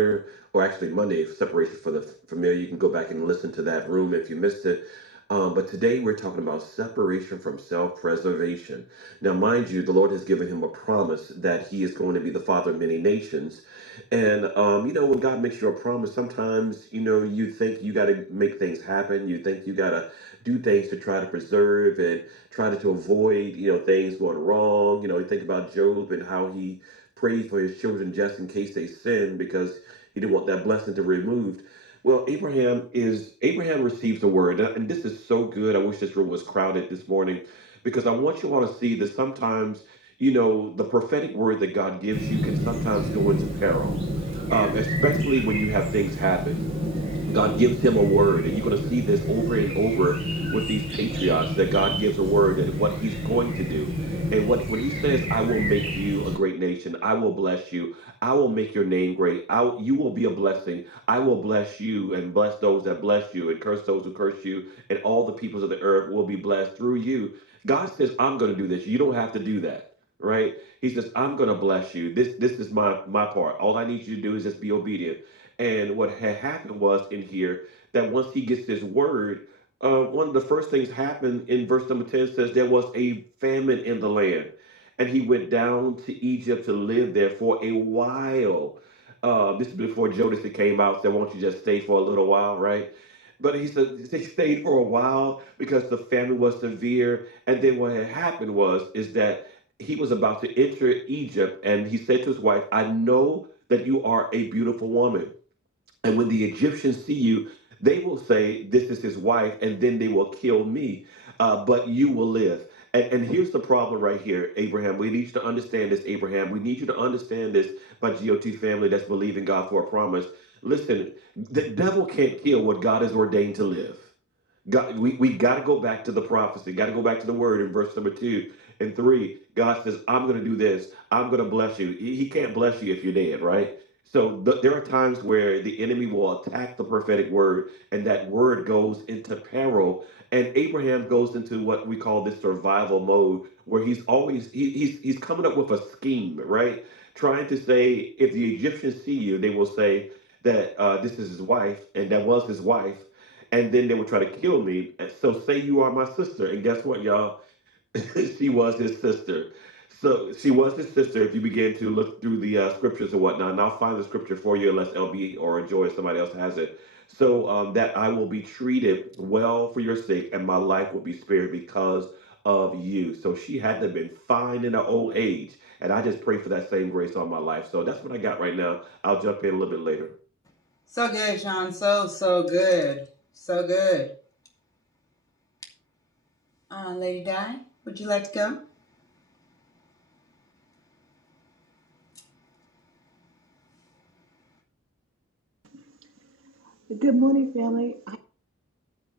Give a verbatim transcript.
or actually Monday, Separation for the Familiar. You can go back and listen to that room if you missed it. Um, but today we're talking about separation from self-preservation. Now, mind you, the Lord has given him a promise that he is going to be the father of many nations. And, um, you know, when God makes you a promise, sometimes, you know, you think you got to make things happen. You think you got to do things to try to preserve and try to, to avoid, you know, things going wrong. You know, you think about Job and how he prayed for his children just in case they sin because he didn't want that blessing to be removed. Well, Abraham is Abraham receives a word, and this is so good. I wish this room was crowded this morning because I want you all to see that sometimes, you know, the prophetic word that God gives you can sometimes go into peril, um, especially when you have things happen. God gives him a word, and you're going to see this over and over with these patriots, that God gives a word and what he's going to do. And what, when he says, I will make you a great nation, I will bless you, I will make your name great, I, will- you will be a blessing, I will bless you and bless those that bless you and curse those who curse you, and all the peoples of the earth will be blessed through you. God says, I'm going to do this. You don't have to do that, right? He says, I'm going to bless you. This, this is my, my part. All I need you to do is just be obedient. And what had happened was in here that once he gets this word, uh, one of the first things happened in verse number ten says there was a famine in the land. And he went down to Egypt to live there for a while. Uh, this is before Jodeci came out, said, won't you just stay for a little while, right? But he said they stayed for a while because the famine was severe. And then what had happened was, is that he was about to enter Egypt. And he said to his wife, I know that you are a beautiful woman. And when the Egyptians see you, they will say, this is his wife, and then they will kill me, uh, but you will live. And, and here's the problem right here, Abraham. We need you to understand this, Abraham. We need you to understand this, my G O T family that's believing God for a promise. Listen, the devil can't kill what God has ordained to live. God, we, we got to go back to the prophecy, got to go back to the word in verse number two and three. God says, I'm going to do this. I'm going to bless you. He he can't bless you if you're dead, right? So th- there are times where the enemy will attack the prophetic word, and that word goes into peril. And Abraham goes into what we call this survival mode, where he's always he, he's he's coming up with a scheme, right? Trying to say, if the Egyptians see you, they will say that uh, this is his wife, and that was his wife, and then they will try to kill me. And so say you are my sister, and guess what, y'all? She was his sister. So she was his sister if you begin to look through the uh, scriptures and whatnot. And I'll find the scripture for you unless L B or Joy or somebody else has it. So um, that I will be treated well for your sake and my life will be spared because of you. So she had to have been fine in her old age. And I just pray for that same grace on my life. So that's what I got right now. I'll jump in a little bit later. So good, Sean. So, so good. So good. Uh, Lady Di, would you like to go? Good morning, family. I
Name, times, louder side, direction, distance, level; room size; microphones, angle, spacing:
voice 1, 0.0-44.0 44.3-46.6 47.3-67.3 67.6-69.8 70.2-79.4 79.8-88.7 89.2-99.5 99.8-103.4 103.7-105.3 106.0-121.1 121.4-124.0 124.7-129.3 129.6-133.7 134.1-143.4 143.7-150.0 150.4-157.3 157.9-180.1, right 2 dB, 50° right, 1.5 m, -24 dB
Chirp tweet, 42.1-56.3, equal, 30° right, 6.1 m, -29 dB
voice 2, 180.9-183.0 183.5-184.0 186.7-188.6, equal, 20° left, 2.7 m, -25 dB
voice 3, 196.9-198.2, right 1 dB, 70° right, 1.4 m, -23 dB
14.0 x 8.2 x 3.3 m
head